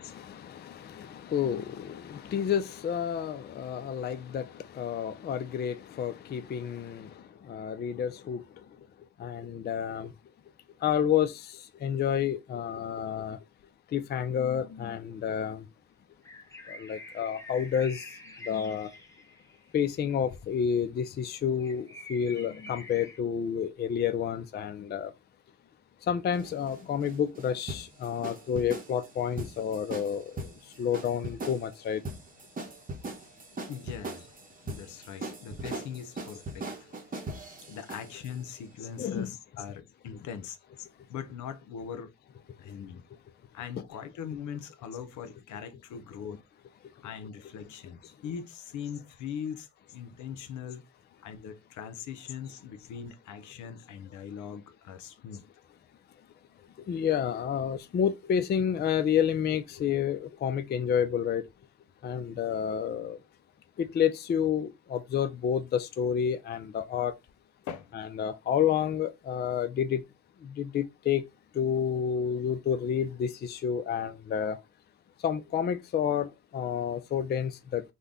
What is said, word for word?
Oh, teachers uh, uh, like that uh, are great for keeping uh, readers hooked, and um I always enjoy uh, cliffhanger and uh, like uh, how does the pacing of uh, this issue feel compared to earlier ones, and uh, sometimes uh, comic book rush uh, through a plot points or uh, slow down too much, right? Yeah, that's right. The pacing is perfect. The action sequences are intense, but not overwhelming. And quieter moments allow for character growth and reflection. Each scene feels intentional, and the transitions between action and dialogue are smooth. Yeah, uh, smooth pacing uh, really makes a comic enjoyable, right? And uh, it lets you observe both the story and the art. And uh, how long uh, did it did it take to you to read this issue? And uh, some comics are uh, so dense that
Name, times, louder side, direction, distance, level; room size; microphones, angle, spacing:
voice 1, 0.0-7.1 7.5-8.4 9.2-10.1 10.8-11.5 11.8-13.4 13.9-15.7 16.7-18.0 18.5-18.9 19.7-25.1 26.1-30.5 30.8-32.0 38.8-39.3 43.8-43.9 56.9-61.4 62.0-63.2 63.8-67.1 67.9-70.0 70.4-71.3 71.6-74.6 75.2-77.8, left 8 dB, 35° left, 0.4 m, -30 dB
sound 1, 15.1-15.2 16.0-20.3 20.6-20.7 21.0-21.1 21.3-23.2, left 2 dB, 10° left, 0.7 m, -47 dB
sound 2, 26.3-38.3, right 2 dB, 30° right, 0.8 m, -40 dB
voice 2, 33.7-34.3 34.6-36.9 37.3-40.6 41.1-42.2 42.6-43.0 43.5-46.4 47.0-50.8 51.2-55.4 67.6-67.9, left 7 dB, 75° left, 0.6 m, -41 dB
3.7 x 2.2 x 3.5 m
cardioid pair, 90°, 30 cm